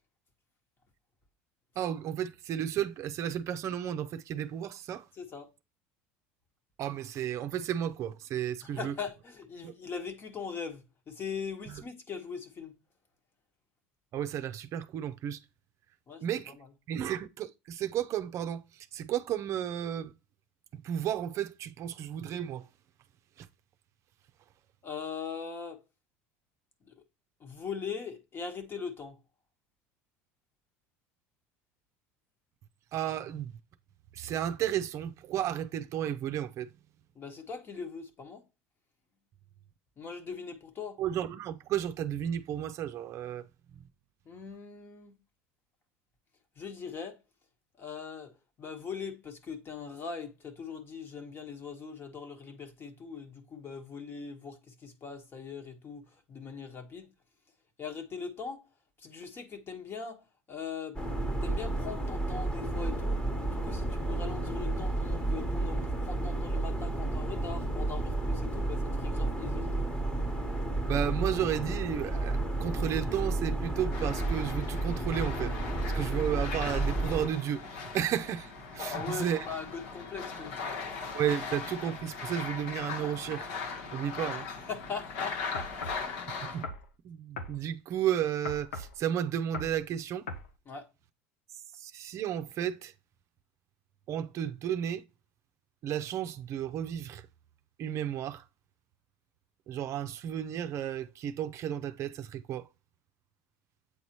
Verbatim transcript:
Ah, en fait, c'est le seul, c'est la seule personne au monde en fait qui a des pouvoirs, c'est ça? C'est ça. Ah, mais c'est, en fait, c'est moi quoi. C'est ce que je veux. Il, il a vécu ton rêve. C'est Will Smith qui a joué ce film. Ah ouais, ça a l'air super cool en plus. Ouais, c'était pas Mec, mal. mais c'est co- c'est quoi comme, pardon, c'est quoi comme euh, pouvoir en fait que tu penses que je voudrais moi? Euh, Voler et arrêter le temps. Ah, c'est intéressant. Pourquoi arrêter le temps et voler en fait? Bah c'est toi qui le veux, c'est pas moi. Moi j'ai deviné pour toi. Oh, genre, non, pourquoi genre t'as deviné pour moi ça, genre euh, Hmm, je dirais euh, bah voler parce que t'es un rat et t'as toujours dit j'aime bien les oiseaux, j'adore leur liberté et tout, et du coup bah voler, voir qu'est-ce qui se passe ailleurs et tout de manière rapide. Et arrêter le temps, parce que je sais que t'aimes bien, euh, t'aimes bien prendre ton temps des fois et tout. Du coup, si tu peux ralentir le temps pendant que, pendant, pour prendre ton temps le matin quand t'es en retard, pour dormir plus et tout, bah, ça te ferait grave plaisir. Bah moi j'aurais dit euh, contrôler le temps, c'est plutôt parce que je veux tout contrôler en fait. Parce que je veux avoir des pouvoirs de Dieu. Ah ouais, genre C'est... t'as un god complexe, toi. Ouais, t'as tout compris, c'est pour ça que je veux devenir un neurochef. N'oublie pas, hein. Du coup, euh, c'est à moi de demander la question. Ouais. Si en fait on te donnait la chance de revivre une mémoire, genre un souvenir euh, qui est ancré dans ta tête, ça serait quoi?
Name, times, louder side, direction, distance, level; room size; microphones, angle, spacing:
voice 1, 1.8-5.1 6.8-8.9 9.6-9.7 11.7-11.8 14.1-15.4 16.2-16.6 16.9-20.1 20.8-22.7 23.4-23.5 32.9-33.5 34.1-36.7 41.0-43.5 70.8-75.5 75.9-79.5 81.1-83.4 83.9-84.5 86.4-86.7 87.0-90.3 91.8-92.9 94.1-95.0 95.8-97.3 97.8-98.4 99.7-102.7, right 10 dB, 50° right, 0.5 m, -33 dB
voice 2, 5.1-5.5 8.6-12.7 16.1-16.7 24.8-25.8 26.8-27.0 27.4-29.2 37.1-38.4 40.0-41.0 44.2-45.2 46.6-47.2 47.8-57.1 57.8-58.7 59.0-61.0 61.4-69.9 78.9-80.8 84.3-84.4 84.7-86.0 90.7-90.9, left 5 dB, 35° left, 1.4 m, -41 dB
sound 1, 60.9-77.3, right 2 dB, 15° left, 1.3 m, -31 dB
sound 2, 73.9-86.6, left 5 dB, 70° left, 1.3 m, -39 dB
sound 3, 85.5-86.1 86.6-86.9 87.4-87.6 88.4-89.0 89.5-89.8 90.3-90.5, left 2 dB, 90° left, 0.8 m, -39 dB
8.2 x 4.0 x 3.0 m
hypercardioid pair, 85°, 7 cm